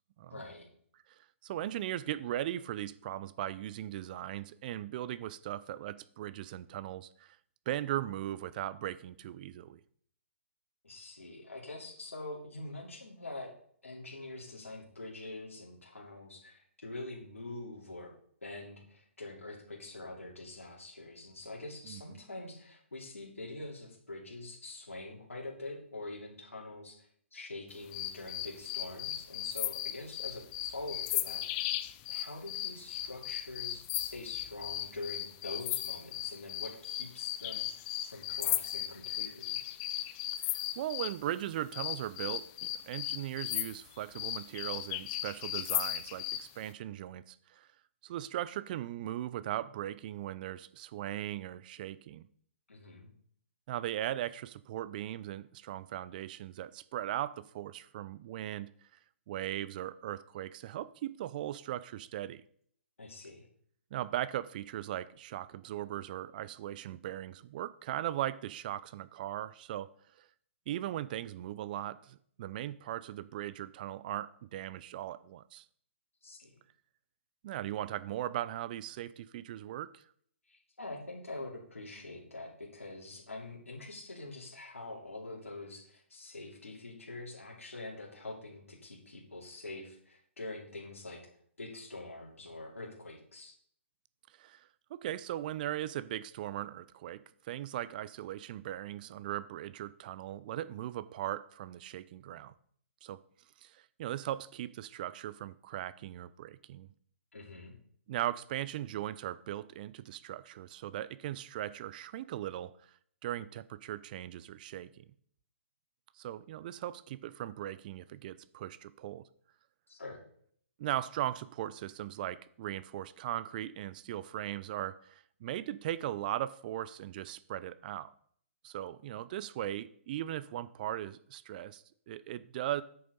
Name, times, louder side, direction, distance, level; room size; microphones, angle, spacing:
voice 1, 0.3-0.7 10.8-13.5 13.8-18.1 18.4-31.7 32.1-39.6 52.7-53.1 63.0-63.5 76.2-76.6 80.5-91.2 91.6-93.5 107.3-107.8 119.9-120.2, left 2 dB, 80° left, 2.7 m, -45 dB
voice 2, 1.4-7.4 7.7-9.8 21.9-22.0 40.4-47.7 48.0-52.3 53.7-58.7 59.3-62.4 63.9-69.9 70.2-70.3 70.7-75.6 77.4-80.0 94.4-102.5 103.0-103.2 103.6-106.9 108.1-112.7 113.2-115.0 116.2-119.2 120.8-128.1 128.6-132.8, right 13 dB, 40° right, 0.5 m, -38 dB
sound 1, 27.9-41.2 41.7-46.5, left 14 dB, 30° left, 0.5 m, -36 dB
8.7 x 6.8 x 5.3 m
figure-of-eight pair, 130°, 7 cm